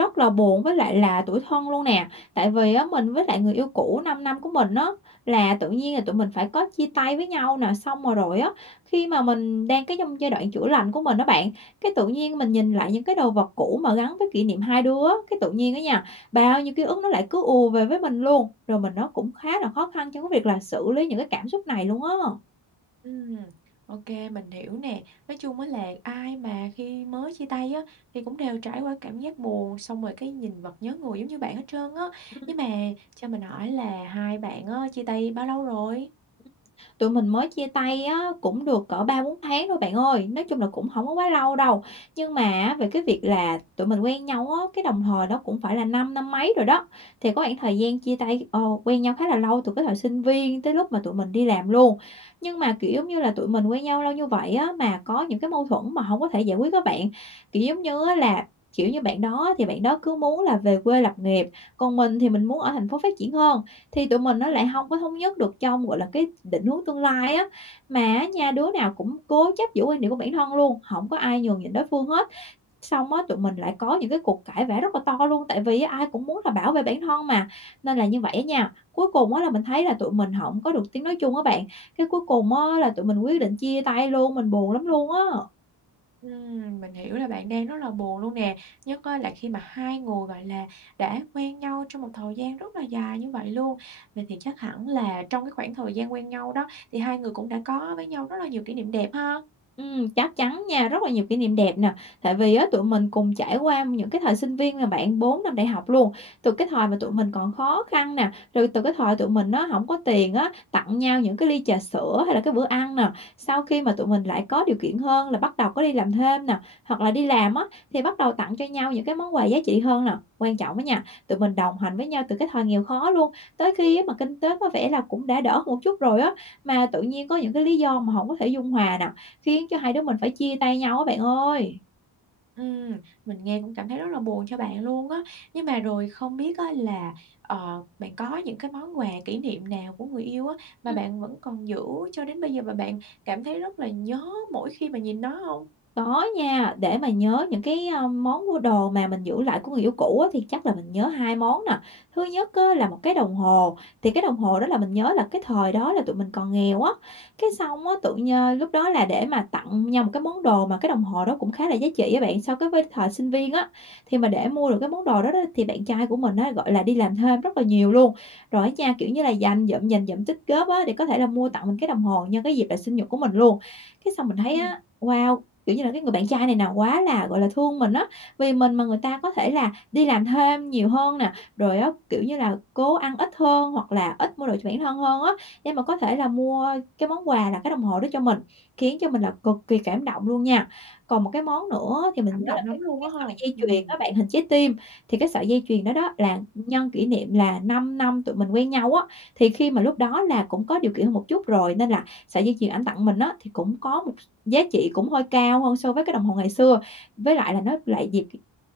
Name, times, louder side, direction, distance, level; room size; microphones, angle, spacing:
voice 1, 0.0-4.9 5.3-22.4 36.8-58.4 58.7-72.5 72.9-78.7 79.0-85.5 99.8-131.8 140.9-141.0 146.0-173.9 174.2-175.4 175.7-188.4 188.8-192.6 193.4-204.1 204.5-208.4, left 1 dB, 15° left, 0.3 m, -23 dB
voice 2, 23.0-23.5 23.9-32.9 33.2-36.1 64.5-64.7 86.2-99.4 107.0-107.2 132.6-133.0 133.3-145.7 174.5-174.8 192.3-193.9, right 7 dB, 65° right, 0.8 m, -30 dB
2.5 x 2.1 x 2.4 m
wide cardioid pair, 170°, 45 cm